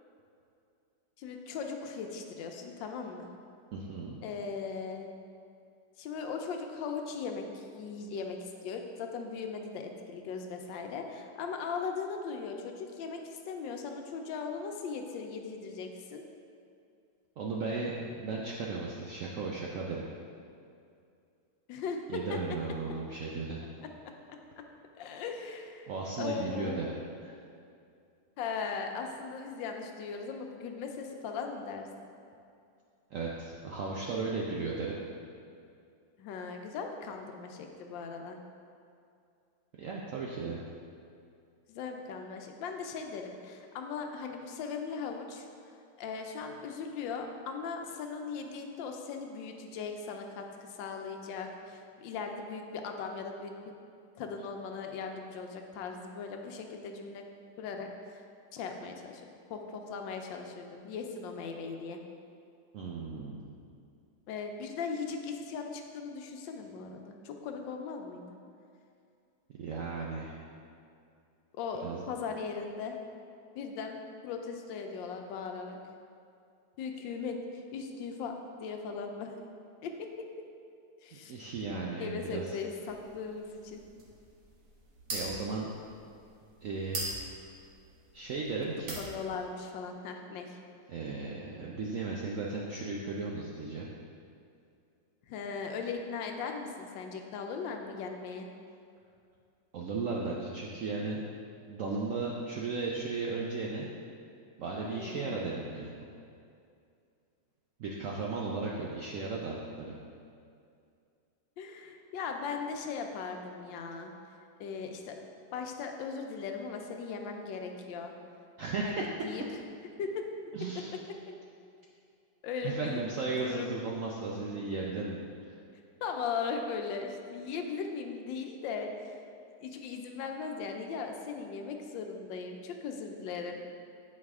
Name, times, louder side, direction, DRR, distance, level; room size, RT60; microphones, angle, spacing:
voice 1, 1.2-3.3 4.2-5.1 6.0-16.2 21.7-22.4 24.3-24.4 25.0-25.9 26.2-27.0 28.4-32.1 36.2-38.4 41.7-45.5 46.0-53.5 54.2-57.2 57.6-58.2 58.5-59.2 59.5-62.0 64.3-68.4 71.5-73.0 73.5-74.0 74.2-75.8 76.8-79.3 79.8-79.9 80.2-80.3 81.0-81.5 82.0-83.8 88.9-90.6 95.3-98.5 104.8-105.3 111.6-114.1 114.6-115.2 115.5-118.1 118.8-119.4 120.0-120.3 120.6-121.0 121.3-121.4 122.4-123.0 123.4-123.7 126.0-129.2 129.6-133.6, left 5 dB, 90° left, 4 dB, 1.3 m, -38 dB
voice 2, 3.7-4.2 17.4-20.0 22.1-23.6 25.9-26.8 27.2-27.3 33.1-34.9 39.8-40.6 62.7-63.6 69.6-70.3 71.8-72.1 81.3-82.6 85.1-85.7 86.6-87.1 88.1-89.0 90.9-93.9 99.7-101.2 101.7-103.9 104.6-105.9 107.8-110.0 118.6-119.0 120.5-120.9 122.6-125.2 125.5-125.6, right 4 dB, 75° right, -3 dB, 0.7 m, -35 dB
sound 1, 82.9-88.5 88.8-89.5, right 2 dB, 55° right, 1.4 m, -40 dB
8.3 x 4.8 x 3.5 m, 2.5 s
omnidirectional pair, 2.0 m